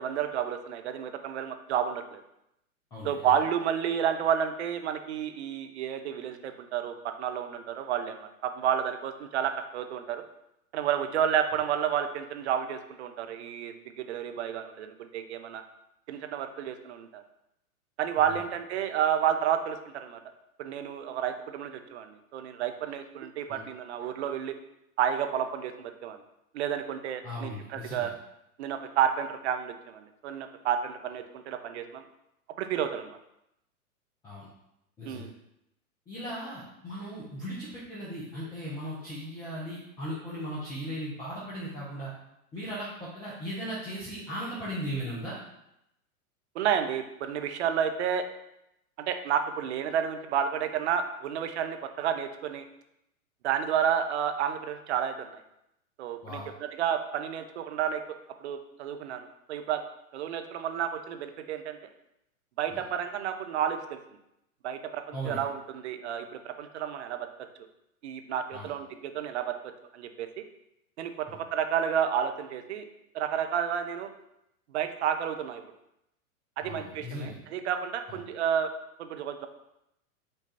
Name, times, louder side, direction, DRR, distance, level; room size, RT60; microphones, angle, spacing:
voice 1, 0.0-2.2 3.0-10.2 10.7-15.6 16.1-17.2 18.0-20.2 20.6-24.5 25.0-26.2 26.5-28.1 28.6-32.0 32.6-33.2 35.0-35.3 46.5-48.2 49.0-52.6 53.4-55.4 56.0-58.0 58.4-59.8 60.1-61.8 62.6-64.0 64.6-67.2 68.0-69.5 69.9-70.4 71.0-71.1 71.5-72.9 73.1-74.1 74.7-75.6 76.6-78.7 79.0-79.5, right 8 dB, 50° right, 7 dB, 0.6 m, -30 dB
voice 2, 2.9-3.4 18.2-18.4 23.5-23.6 27.2-28.1 34.2-34.5 35.0-35.3 36.1-42.1 42.5-45.4 56.2-56.5 62.7-62.8 65.1-65.4 68.5-68.7 71.3-71.4 76.6-77.4 78.1-78.2, equal, 10° left, -7 dB, 0.4 m, -37 dB
5.4 x 2.3 x 4.0 m, 0.82 s
figure-of-eight pair, 105°, 44 cm